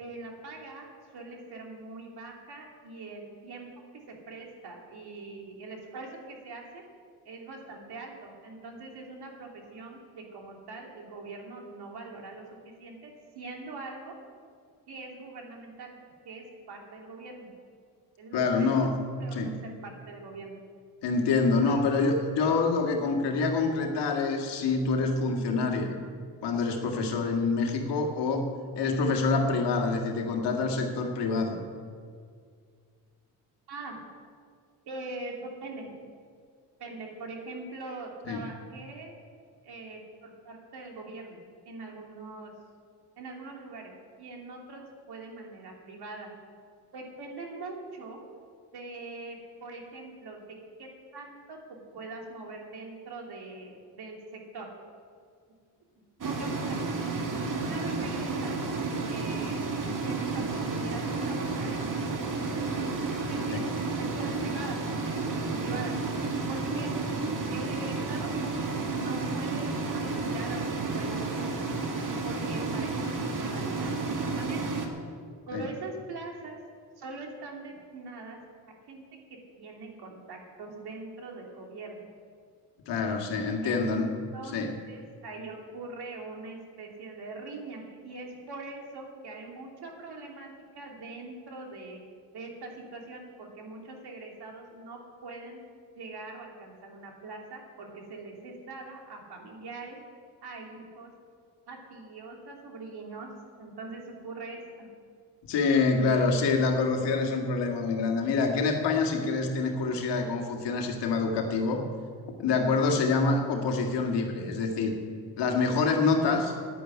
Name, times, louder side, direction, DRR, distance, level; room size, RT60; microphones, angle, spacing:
voice 1, 0.0-3.7 4.1-6.8 7.2-14.1 14.9-15.9 16.2-17.5 18.2-18.7 19.2-20.6 21.6-21.8 33.7-34.0 34.8-35.9 36.8-39.1 39.6-41.4 41.6-42.5 43.2-46.3 46.9-48.2 48.7-54.7 56.2-57.0 57.6-58.6 59.1-59.6 60.0-62.7 63.3-63.7 64.0-65.9 66.5-66.9 67.5-71.6 72.2-74.9 75.5-76.6 77.0-78.4 78.9-79.0 79.3-82.1 83.6-83.8 84.3-92.0 92.3-95.6 95.9-100.0 100.4-101.1 101.7-103.3 103.6-104.9, right 3 dB, 65° right, 0 dB, 3.0 m, -43 dB
voice 2, 18.3-19.6 21.0-25.9 26.4-28.5 28.8-31.6 38.3-38.5 63.5-63.7 75.5-75.7 82.9-84.0 84.5-84.7 105.5-111.8 112.4-114.9 115.4-116.5, left 4 dB, 80° left, 2 dB, 2.0 m, -26 dB
start idle off, 56.2-74.9, right 3 dB, 50° right, 2.1 m, -31 dB
9.9 x 9.2 x 9.9 m, 2.1 s
supercardioid pair, 70°, 41 cm